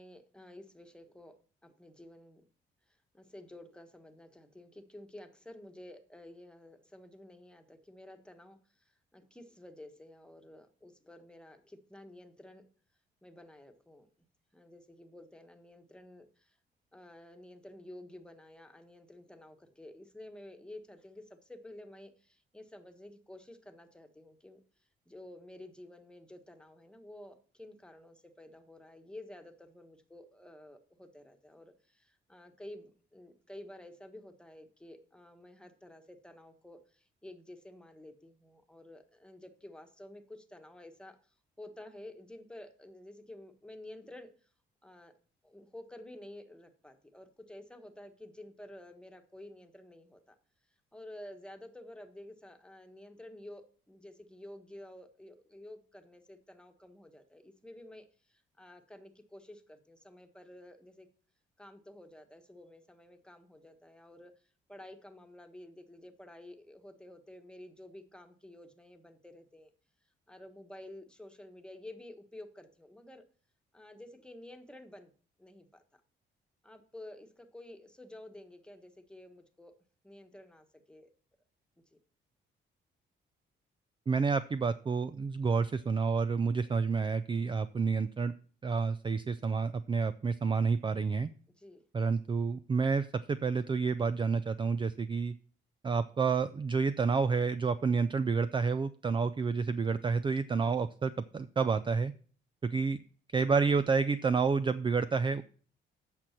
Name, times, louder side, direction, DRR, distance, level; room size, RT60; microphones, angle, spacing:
voice 1, 0.0-1.3 1.6-2.4 2.9-12.6 13.2-14.1 14.5-16.6 16.9-24.6 25.0-44.5 44.8-45.1 45.4-50.3 50.9-61.1 61.6-69.7 70.3-73.2 73.7-75.1 75.4-76.0 76.6-79.7 80.0-81.1 81.9-82.0 91.6-91.8, left 1 dB, 5° left, 6 dB, 1.4 m, -51 dB
voice 2, 84.1-88.3 88.6-91.3 91.9-95.3 95.8-102.1 102.6-103.0 103.3-105.4, right 5 dB, 25° right, 13 dB, 0.4 m, -29 dB
8.9 x 6.2 x 5.8 m, 0.42 s
cardioid pair, 90°, 20 cm